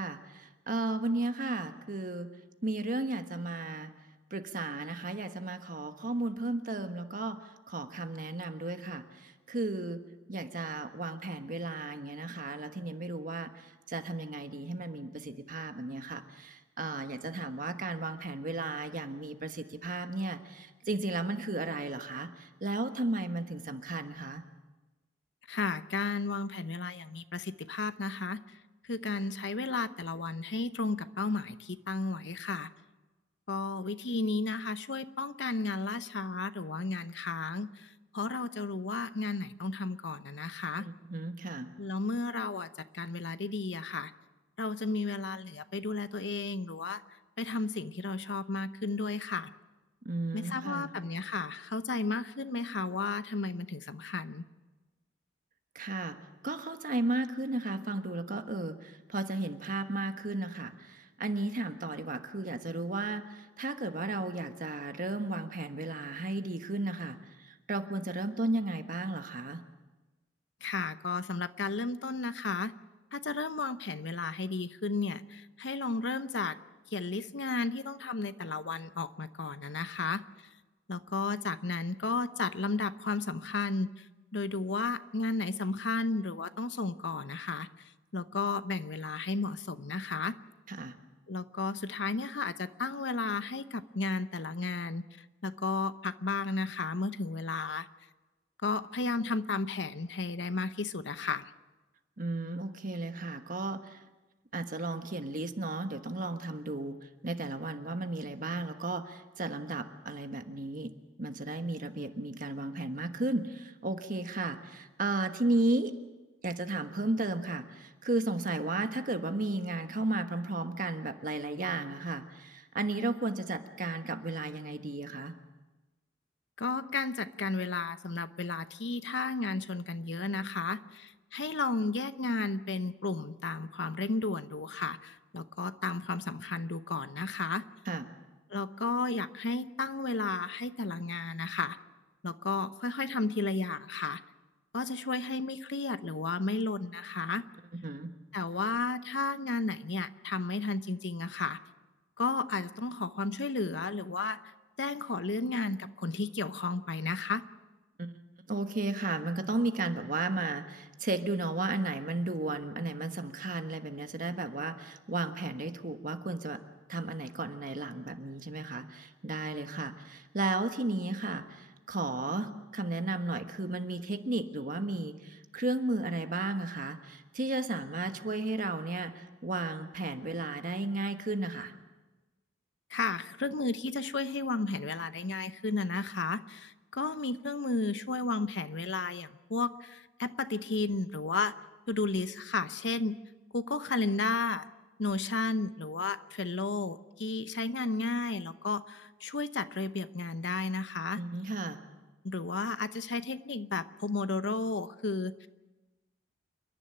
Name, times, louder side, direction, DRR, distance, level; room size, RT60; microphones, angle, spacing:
voice 1, 0.0-2.3 2.6-3.9 4.3-10.0 10.3-24.4 40.8-41.7 50.0-50.9 55.7-56.2 56.4-69.6 90.7-91.0 102.2-104.0 104.5-110.9 111.2-115.9 116.4-125.3 137.8-138.1 147.7-148.1 158.0-158.1 158.5-166.6 166.9-181.7 201.2-201.8, right 2 dB, 50° right, 8 dB, 1.4 m, -34 dB
voice 2, 25.5-28.4 28.9-32.7 33.5-40.9 41.8-42.7 42.9-44.1 44.6-47.0 47.4-49.5 50.3-54.4 70.6-72.7 73.1-76.6 76.9-80.2 80.9-84.1 84.3-87.7 88.1-90.4 91.3-95.0 95.4-97.9 98.6-101.5 126.6-137.6 138.5-141.8 142.2-144.2 144.7-147.4 148.3-151.6 152.2-154.4 154.8-157.4 182.9-191.5 191.9-193.2 193.5-194.6 195.0-201.2 202.2-205.5, left 3 dB, 85° left, 13 dB, 0.8 m, -33 dB
28.5 x 11.0 x 9.9 m, 1.1 s
head